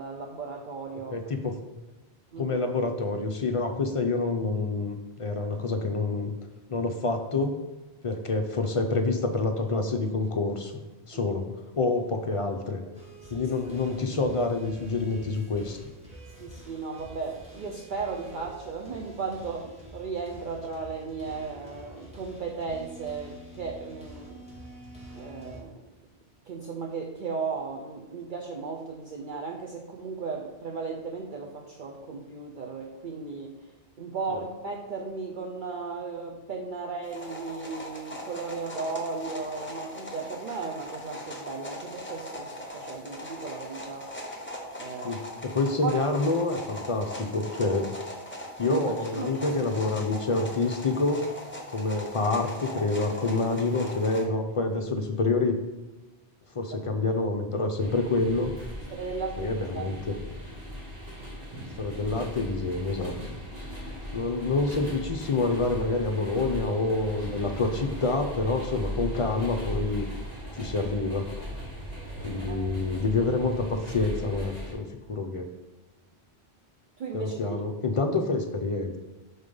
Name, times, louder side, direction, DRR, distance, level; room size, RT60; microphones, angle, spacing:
voice 1, 0.0-1.1 2.3-2.5 11.1-11.3 13.2-13.5 16.4-24.8 25.1-25.9 26.5-33.7 34.0-44.1 44.8-45.3 45.8-46.0 48.7-48.8 49.1-49.4 58.9-60.2 72.5-72.6 77.0-77.4, right 4 dB, 55° right, 0 dB, 0.7 m, -36 dB
voice 2, 1.1-1.5 2.4-6.3 6.7-7.5 8.0-10.8 11.1-11.5 11.8-12.8 13.3-15.8 45.0-47.9 48.6-51.2 51.7-55.6 56.6-58.5 59.4-60.1 61.8-63.1 64.1-70.1 70.6-71.3 72.2-75.5 77.1-79.0, left 3 dB, 45° left, 4 dB, 0.4 m, -27 dB
sound 1, 12.9-25.6, right 1 dB, 5° right, 1.7 m, -47 dB
sound 2, 37.0-54.2, left 1 dB, 10° left, 0.8 m, -40 dB
sound 3, 57.8-74.7, equal, 40° right, 1.7 m, -38 dB
5.3 x 4.0 x 5.2 m, 1.1 s
omnidirectional pair, 1.1 m